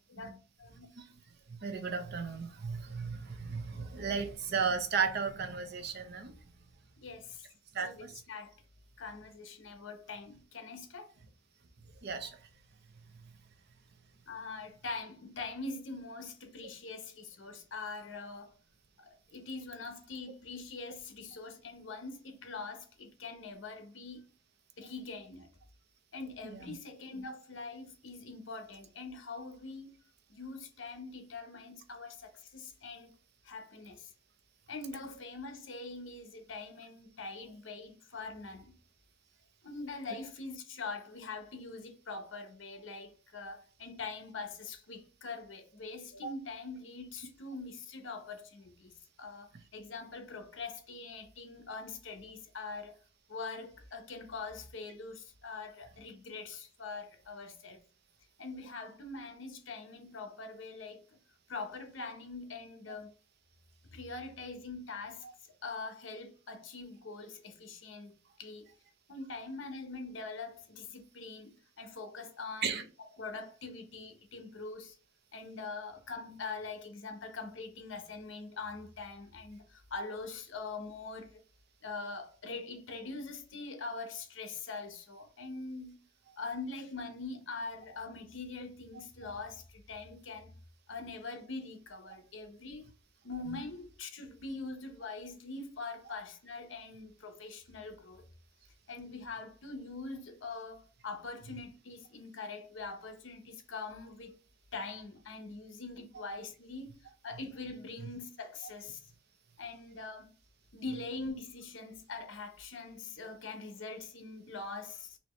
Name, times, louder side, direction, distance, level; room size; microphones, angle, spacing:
voice 1, 0.1-0.9 7.0-7.4 7.8-8.5 9.0-11.1 14.3-18.6 19.0-24.2 24.8-25.5 26.1-29.9 30.3-33.2 33.4-34.1 34.7-38.7 39.6-48.9 49.2-53.0 53.3-57.8 58.4-61.2 61.5-63.1 63.9-65.3 65.6-68.7 69.1-72.8 73.2-75.0 75.3-81.4 81.8-86.0 86.4-90.6 90.9-92.9 93.2-98.3 98.9-104.4 104.7-106.9 107.2-109.1 109.6-110.3 110.7-115.2, left 3 dB, 75° left, 0.8 m, -43 dB
voice 2, 1.5-6.3 7.7-8.1 12.0-12.4 26.5-26.7 65.2-65.3 72.6-72.8 93.5-93.6, right 5 dB, 55° right, 0.6 m, -35 dB
4.2 x 2.9 x 3.1 m
head